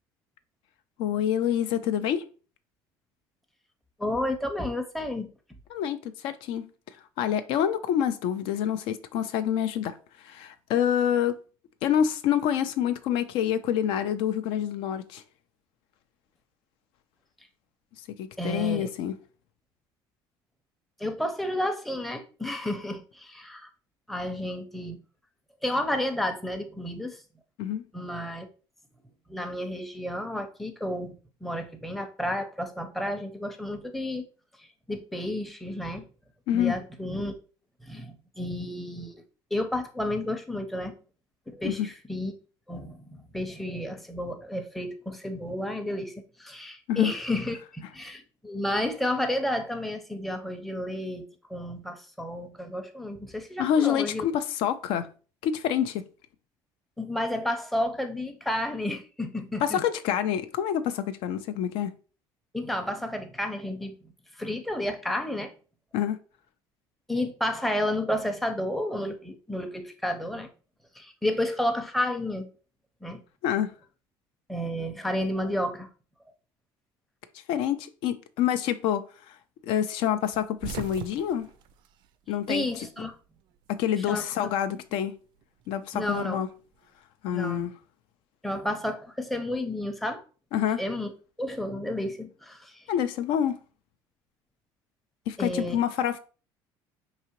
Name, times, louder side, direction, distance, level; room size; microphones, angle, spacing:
voice 1, 1.0-2.2 5.7-6.7 7.2-11.4 11.8-15.2 18.2-19.2 27.6-27.8 36.5-36.8 41.6-41.9 46.9-47.1 53.6-55.1 55.4-56.0 59.6-61.9 65.9-66.2 73.4-73.7 77.5-79.4 79.6-81.5 82.3-82.7 83.7-85.1 85.7-86.5 87.2-87.7 90.5-90.8 92.9-93.6 95.3-96.2, left 9 dB, 75° left, 0.4 m, -27 dB
voice 2, 4.0-5.3 18.4-18.9 21.0-23.7 24.1-25.0 25.6-27.2 27.9-28.5 29.3-34.2 34.6-36.1 36.5-37.3 37.8-39.2 39.5-40.9 41.5-42.3 42.7-54.3 57.0-59.8 62.5-63.9 64.4-65.5 67.1-70.5 71.0-72.5 73.0-73.2 74.5-75.9 82.5-83.1 84.1-84.5 85.9-86.4 87.3-87.7 88.4-90.2 90.8-91.1 91.4-92.8 95.4-95.8, left 1 dB, ahead, 0.5 m, -31 dB
sound 1, 80.3-82.8 83.1-84.2 85.4-86.9, right 9 dB, 65° right, 0.3 m, -42 dB
4.7 x 2.8 x 2.9 m
cardioid pair, 135°, 9 cm